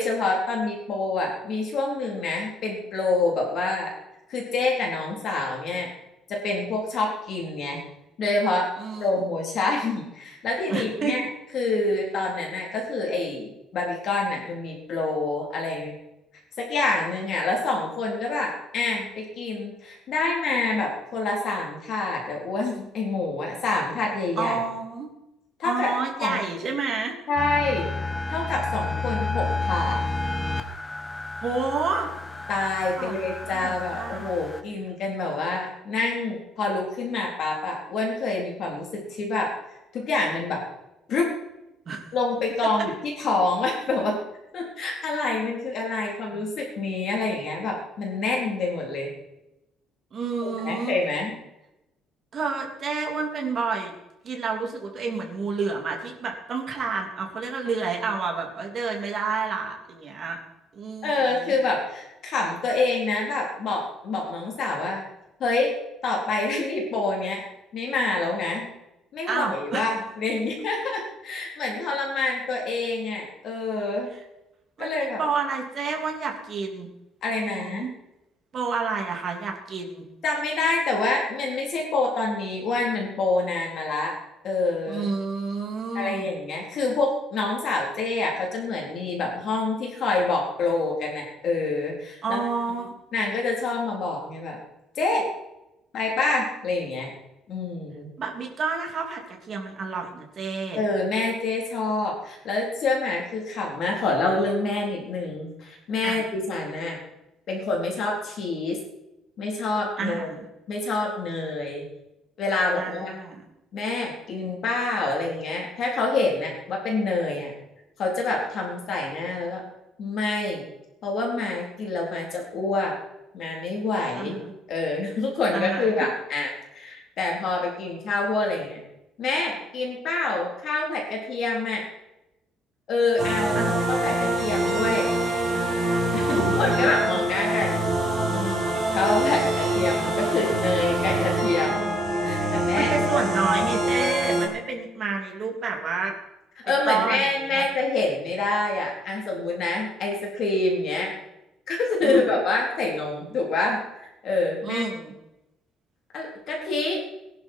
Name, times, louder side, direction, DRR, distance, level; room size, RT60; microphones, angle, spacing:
voice 1, 0.0-3.9 4.3-5.9 6.3-7.8 8.2-8.7 9.0-11.2 11.5-15.9 16.6-24.6 25.6-25.9 26.2-26.4 27.3-27.9 28.3-30.0 32.5-39.5 39.9-40.6 41.1-41.3 42.1-42.9 43.2-44.2 44.5-49.1 50.4-51.3 61.0-65.0 65.4-67.4 67.7-68.7 69.1-74.1 74.8-75.2 77.2-77.8 80.2-84.2 84.4-85.1 85.9-92.4 93.1-94.6 94.9-95.3 95.9-97.1 97.5-98.1 100.8-107.0 107.5-108.8 109.4-110.3 110.7-111.8 112.4-113.1 113.7-117.5 118.0-119.6 120.0-120.7 121.0-123.0 123.3-124.4 124.7-128.8 129.2-131.8 132.9-135.1 136.1-141.9 142.2-142.9 143.2-143.3 146.6-151.1 151.7-154.8 156.1-157.0, left 3 dB, 45° left, 0 dB, 4.0 m, -27 dB
voice 2, 8.8-9.1 10.7-11.2 24.4-25.1 25.6-27.2 31.4-32.1 33.0-34.3 41.9-42.0 42.6-42.9 46.3-46.5 50.1-50.9 52.3-53.9 54.2-60.4 60.7-61.5 69.3-69.9 74.8-76.9 77.3-77.9 78.5-80.0 84.9-86.3 92.2-92.9 98.2-100.8 106.0-106.2 110.0-110.5 112.8-113.4 124.1-124.6 125.5-126.1 133.5-133.9 136.3-136.9 142.7-146.2 146.9-147.6 152.0-152.2 154.6-155.1, right 4 dB, 35° right, 2 dB, 3.1 m, -29 dB
sound 1, 27.4-34.6, left 3 dB, 10° left, 1.1 m, -30 dB
sound 2, 133.2-144.5, right 1 dB, 10° right, 6.1 m, -25 dB
21.5 x 11.5 x 4.7 m, 0.90 s
cardioid pair, 175°, 0 cm